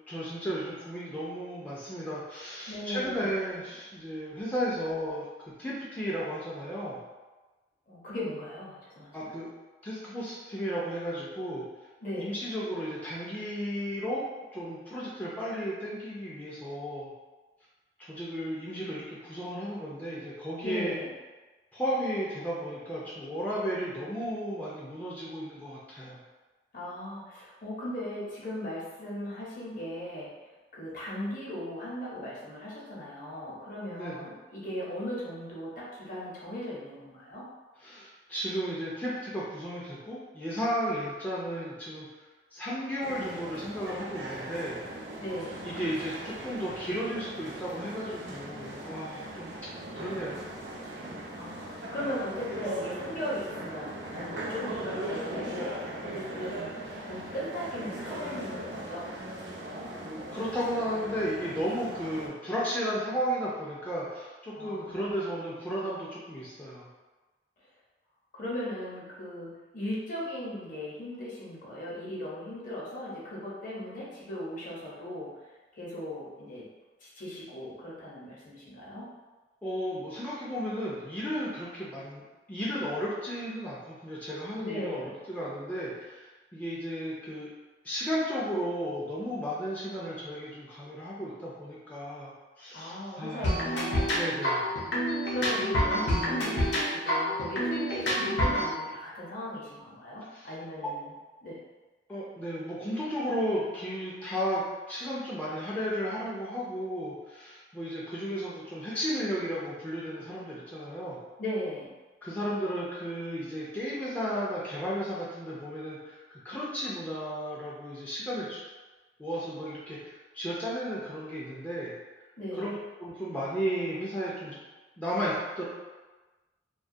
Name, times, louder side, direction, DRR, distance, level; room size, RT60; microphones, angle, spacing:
voice 1, 0.1-5.3 5.6-7.0 9.1-9.5 9.8-11.6 12.1-14.2 14.5-17.1 18.0-20.9 21.7-26.2 33.9-34.2 37.8-42.1 42.5-44.8 45.6-49.5 49.9-50.4 60.0-66.9 79.6-82.2 82.5-87.5 87.8-93.5 94.1-94.6 100.3-100.5 102.1-111.2 112.2-118.6 119.2-121.9 122.5-122.7 123.0-124.6 125.0-125.6, equal, 10° left, -8 dB, 0.3 m, -34 dB
voice 2, 2.7-3.3 7.9-9.3 12.0-12.3 20.6-21.1 26.7-30.3 30.7-37.4 45.2-45.6 51.3-59.2 64.5-65.1 68.3-76.7 77.0-79.1 84.6-85.2 92.7-94.5 95.0-101.1 101.4-101.6 111.4-111.9 122.4-122.8, left 1 dB, 50° left, -6 dB, 0.7 m, -38 dB
sound 1, 43.0-62.3, right 1 dB, 70° right, 0.4 m, -39 dB
sound 2, 93.4-98.7, equal, 85° left, 0.6 m, -28 dB
2.2 x 2.1 x 2.6 m, 1.2 s
head